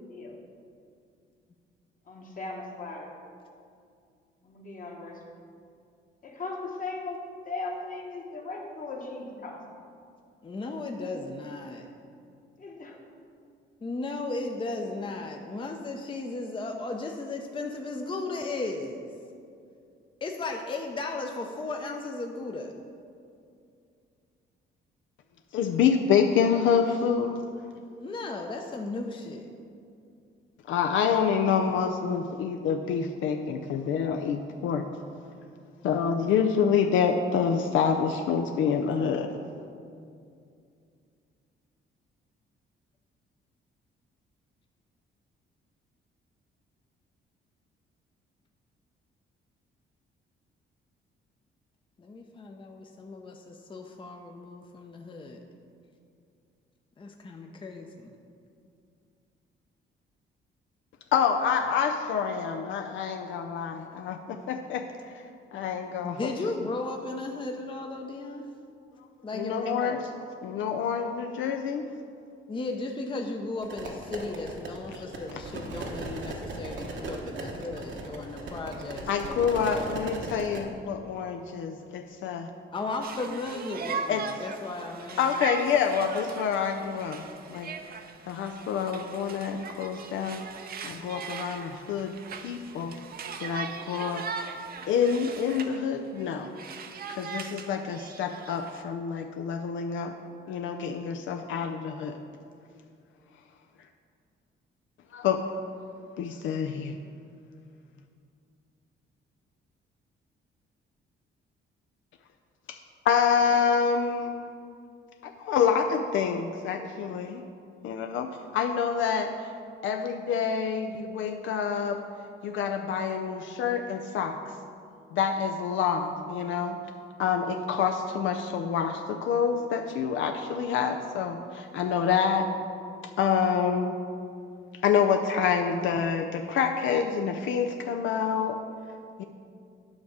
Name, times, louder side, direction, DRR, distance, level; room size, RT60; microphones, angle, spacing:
voice 1, 2.1-3.1 4.4-5.2 6.2-7.2 7.5-9.6 12.6-13.0, left 3 dB, 45° left, 1 dB, 1.3 m, -38 dB
voice 2, 10.4-11.9 13.8-19.1 20.2-22.7 28.0-29.5 36.2-36.3 52.0-55.4 57.0-58.1 66.0-68.5 69.2-70.0 72.5-80.1 82.7-85.3, left 2 dB, 25° left, 2 dB, 0.6 m, -35 dB
voice 3, 25.5-27.4 30.7-34.9 35.8-39.3 61.1-64.8 65.5-66.3 69.3-70.0 70.4-71.9 79.1-82.5 84.1-84.2 85.2-87.7 88.3-90.4 90.8-93.0 93.4-94.2 94.9-96.5 97.1-100.1 100.5-102.2 105.1-105.4 106.2-106.9 113.1-114.4 115.2-117.4 117.8-119.3 119.8-122.0 122.4-124.4 125.1-126.8 127.2-132.5 133.2-133.9 134.8-138.6 139.2-139.3, left 7 dB, 75° left, 5 dB, 0.5 m, -27 dB
sound 1, 73.6-80.7, right 2 dB, 70° right, 1.1 m, -38 dB
Conversation, 83.0-95.8 96.2-98.8, right 5 dB, 50° right, 0.6 m, -39 dB
9.5 x 3.5 x 6.3 m, 2.4 s
cardioid pair, 90°, 20 cm